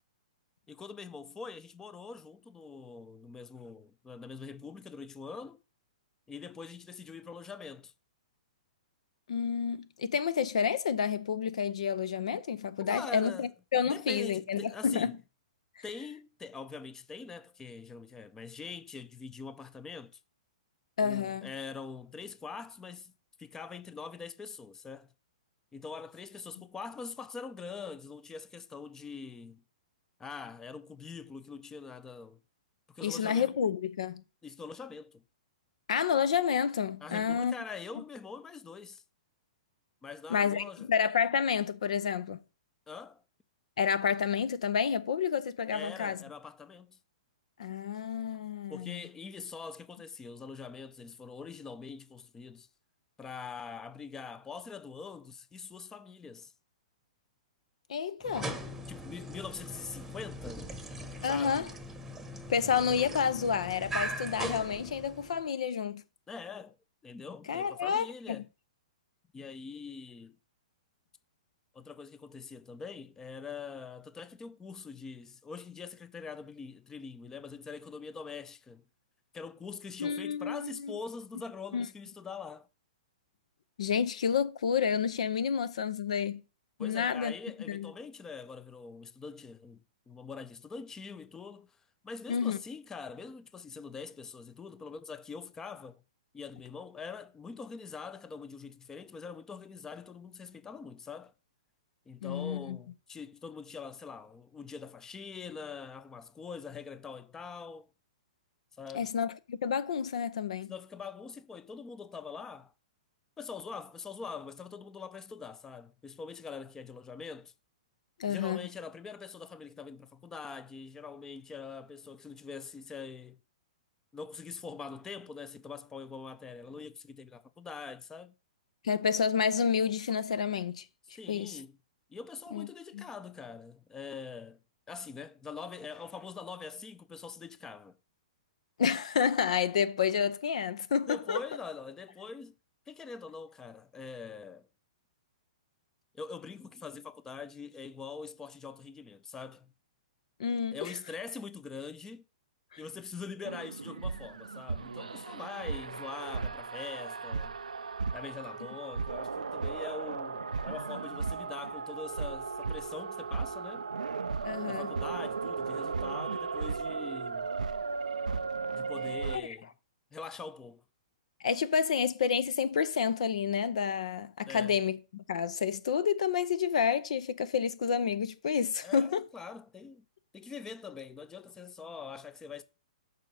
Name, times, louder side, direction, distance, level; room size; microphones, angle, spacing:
voice 1, 0.7-5.6 6.3-7.9 12.8-13.5 13.8-15.2 15.8-20.2 21.0-23.1 23.4-25.1 25.7-29.6 30.2-32.4 32.9-33.5 34.4-35.2 37.0-39.0 40.0-40.9 42.9-43.2 45.7-47.0 48.7-52.7 53.2-56.5 58.9-60.7 61.2-61.7 66.3-66.8 67.0-68.4 69.3-70.4 71.7-78.8 79.3-82.7 86.8-91.8 92.0-96.0 96.3-101.3 102.1-107.9 108.8-109.1 110.7-112.7 113.4-117.5 118.2-123.4 124.1-128.3 131.2-131.7 132.1-134.6 134.9-138.0 141.1-142.5 142.9-144.7 146.1-149.7 150.7-152.2 152.8-157.6 158.1-163.9 164.7-167.5 168.7-169.7 170.1-170.8 174.5-174.7 178.8-180.0 180.3-182.6, left 5 dB, 15° left, 0.5 m, -44 dB
voice 2, 9.3-15.1 15.8-15.9 21.0-21.5 33.0-34.2 35.9-37.5 40.3-42.4 43.8-46.2 47.6-49.0 57.9-58.6 61.2-61.7 62.5-66.0 67.5-68.4 80.0-80.9 81.7-81.9 83.8-86.4 86.8-87.3 87.7-87.9 92.3-92.6 102.2-102.8 108.9-110.7 118.2-118.7 128.8-130.8 131.3-131.6 132.5-132.7 132.9-133.0 138.8-141.4 150.4-150.9 152.7-152.8 164.4-164.9 169.3-169.6 171.4-179.2, left 7 dB, 65° left, 0.6 m, -29 dB
sound 1, 58.2-65.4, right 1 dB, 5° right, 1.0 m, -40 dB
sound 2, 153.4-169.4, right 4 dB, 85° right, 0.4 m, -35 dB
6.7 x 5.0 x 4.9 m
figure-of-eight pair, 115°, 4 cm